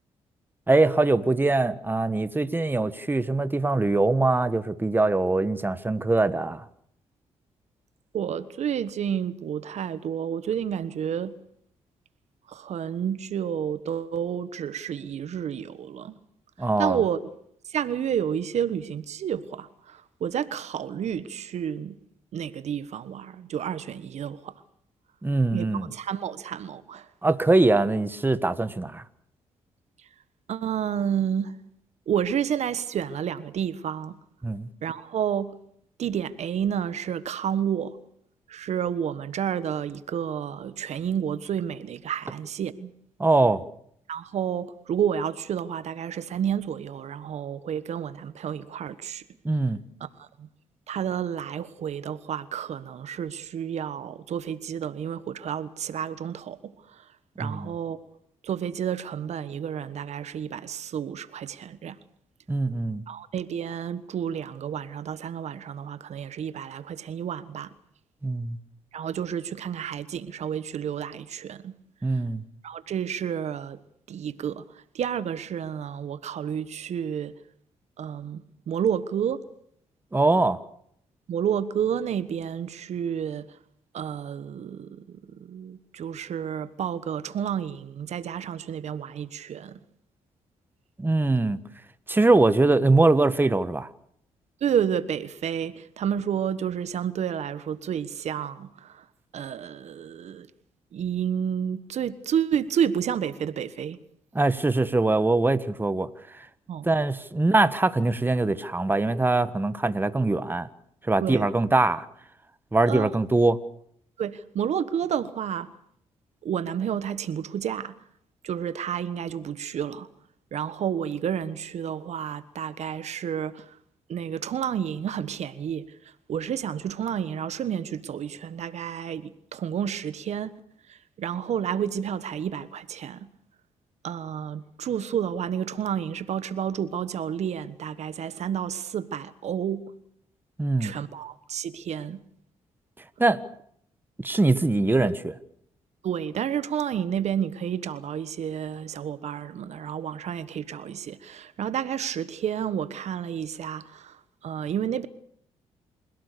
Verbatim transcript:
哎，好久不见啊！你最近有去什么地方旅游吗？就是比较有印象深刻的。我最近不太多，我最近感觉很久都只是一日游了，但哦，我下个月有一些旅行计划，我在考虑去哪个地方玩儿，就二选一的话，你可以帮我嗯嗯，参谋参谋。啊，可以啊。那你是打算去哪儿？嗯，我是现在选了两个地方，嗯然后地点 A 呢是康沃，是我们这儿的一个全英国最美的一个海岸线。哦然后如果我要去的话，大概是三天左右，然后会跟我男朋友一块儿去。嗯他的来回的话，可能是需要坐飞机的，因为火车要七八个钟头，然嗯后坐飞机的成本一个人大概是一百四五十块钱这样。嗯嗯那边住两个晚上到三个晚上的话，可能也是一百来块钱一晚吧。嗯然后就是去看看海景，稍微去溜达一圈。嗯然后这是第一个，第二个是呢，我考虑去嗯摩洛哥，哦摩洛哥那边去，呃，就是报个冲浪营，再加上去那边玩一圈。嗯，其实我觉得呃摩洛哥是非洲是吧？对对对，北非，他们说就是相对来说最像，呃，英最最最不像北非的北非。哎，是是是，我我我也听说过，哦，但是那它肯定时间就得长吧，因为它可能看起来更远，是吧？地方对，更大，玩儿的地方更多。对，摩洛哥的话，我男朋友他请不出假，就是他应该就不去了。然后我一个人去的话，大概是那个冲浪营很便宜，我是想去冲浪营，然后顺便去走一圈，大概统共十天，然后来回机票才一百块钱。呃，住宿的话，那个冲浪营是包吃包住包教练，大概在三到四百欧，嗯，全包七天。那是你自己一个人去？对，但是冲浪营那边你可以找到一些小伙伴什么的，然后网上也可以找一些。然后大概十天，我看了一下，呃，因为那边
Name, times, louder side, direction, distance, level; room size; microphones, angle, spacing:
voice 1, 0.7-6.6 16.6-17.0 25.2-25.9 27.2-29.0 34.4-34.7 43.2-43.6 49.4-49.8 57.4-57.7 62.5-63.0 68.2-68.6 72.0-72.4 80.1-80.6 91.0-91.6 92.1-93.9 104.3-106.1 106.4-106.5 106.8-110.7 111.0-112.1 112.7-113.6 140.6-140.9 143.2-143.4 144.2-145.3, right 2 dB, 15° right, 1.5 m, -22 dB
voice 2, 8.1-11.3 12.5-16.1 16.8-17.2 17.7-22.0 22.3-24.5 25.5-27.1 30.5-31.6 32.1-34.2 34.8-35.5 36.0-38.0 38.5-42.9 44.1-49.2 50.0-50.5 50.9-57.1 57.4-58.0 58.4-62.0 63.1-67.7 68.9-71.7 72.6-73.8 74.1-77.3 78.0-79.4 81.3-83.6 83.9-89.8 94.6-99.0 99.3-100.5 100.9-104.0 106.7-106.9 111.2-111.5 112.9-113.1 114.2-115.7 116.4-117.9 118.4-120.1 120.5-123.8 124.1-130.5 130.9-133.3 134.0-139.9 140.8-142.2 146.0-155.1, right 8 dB, 65° right, 1.3 m, -30 dB
28.0 x 17.0 x 6.8 m
cardioid pair, 75°, 12 cm